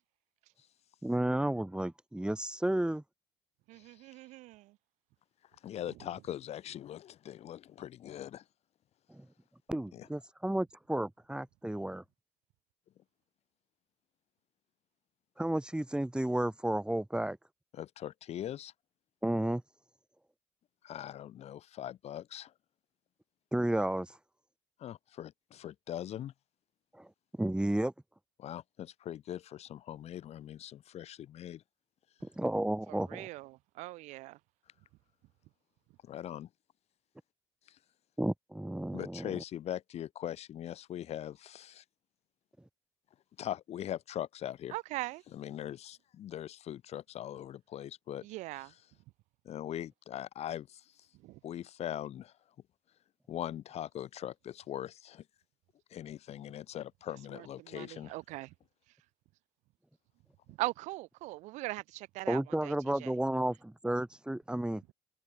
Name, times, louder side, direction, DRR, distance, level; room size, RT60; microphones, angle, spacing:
voice 1, 1.0-3.0 9.1-9.2 9.7-12.0 15.4-17.4 19.2-19.6 23.5-24.1 27.0-27.1 27.4-27.9 32.4-33.3 38.2-39.4 62.3-64.8, right 1 dB, 5° right, 3.3 m, -32 dB
voice 2, 3.7-4.8 32.9-34.4 44.7-45.2 48.2-48.7 51.2-51.4 57.3-58.5 60.5-62.7 63.0-63.1, right 19 dB, 75° right, 2.7 m, -40 dB
voice 3, 5.6-8.4 9.9-10.1 17.7-18.7 20.8-22.5 24.8-26.3 28.4-31.6 36.0-36.5 37.7-37.8 38.9-41.8 43.4-44.7 45.3-48.3 49.4-50.9 51.4-52.3 53.3-55.2 55.9-58.1, left 11 dB, 60° left, 2.0 m, -41 dB
open air
hypercardioid pair, 60°, 12 cm